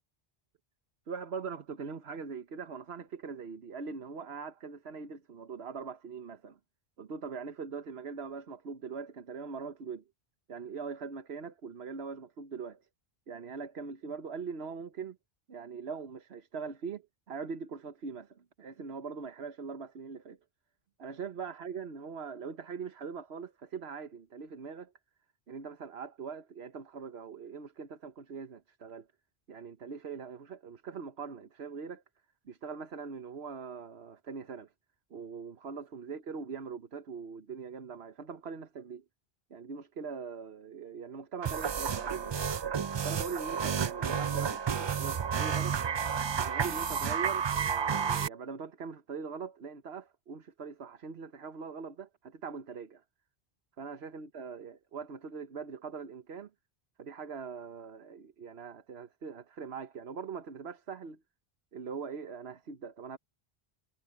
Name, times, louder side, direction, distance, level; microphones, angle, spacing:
voice 1, 1.1-6.6 7.0-10.0 10.5-12.8 13.3-15.2 15.5-20.4 21.0-24.9 25.5-29.1 29.5-32.0 32.5-34.7 35.1-39.0 39.5-42.5 43.0-45.8 46.4-53.0 53.8-56.5 57.0-61.2 61.7-63.2, right 5 dB, 90° right, 1.3 m, -42 dB
sound 1, 41.4-48.3, right 7 dB, 50° right, 0.3 m, -31 dB
omnidirectional pair, 1.0 m